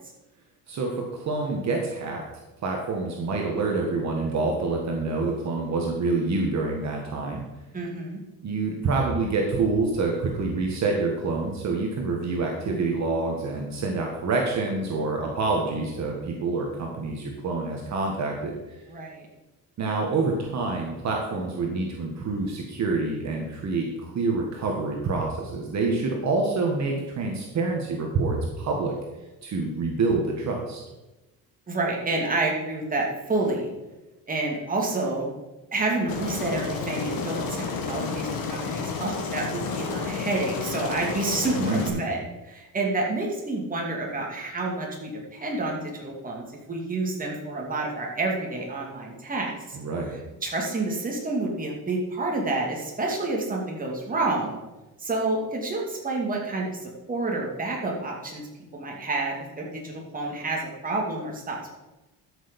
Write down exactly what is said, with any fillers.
So if a clone gets hacked, platforms might alert everyone involved to let them know the clone wasn't really you during that time. Hmm. You'd probably get tools to quickly reset your clone so you can review activity logs and send out corrections or apologies to people or companies your clone has contacted. Right. Now, over time, platforms would need to improve security and create clear recovery processes. They should also make transparency reports public to rebuild the trust. Right. And I agree with that fully. And also, having to reset everything and go to all of these properties up, that would be a headache. So I'd be super Mhm. upset. And that makes me wonder about how much we depend on digital clones if we use them for a lot of our everyday online tasks. Right. Trusting the system would be a big part of that, especially if something goes wrong. So, could you explain what kind of support or backup options people might have if their digital clone has a problem or stops?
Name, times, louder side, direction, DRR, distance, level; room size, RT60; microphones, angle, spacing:
voice 1, 0.7-2.2 2.6-7.4 8.4-18.8 19.8-28.9 29.4-30.8 41.5-42.0 49.8-50.2, right 3 dB, 50° right, 1 dB, 1.6 m, -27 dB
voice 2, 7.7-8.2 18.9-19.3 31.7-33.7 34.3-35.3 35.7-42.2 42.5-49.8 50.4-54.6 55.0-58.4 58.7-61.7, right 2 dB, 25° right, -2 dB, 2.5 m, -29 dB
Aircraft, 36.1-41.9, left 5 dB, 75° left, 1.8 m, -31 dB
12.5 x 6.6 x 5.3 m, 1.1 s
cardioid pair, 140°, 36 cm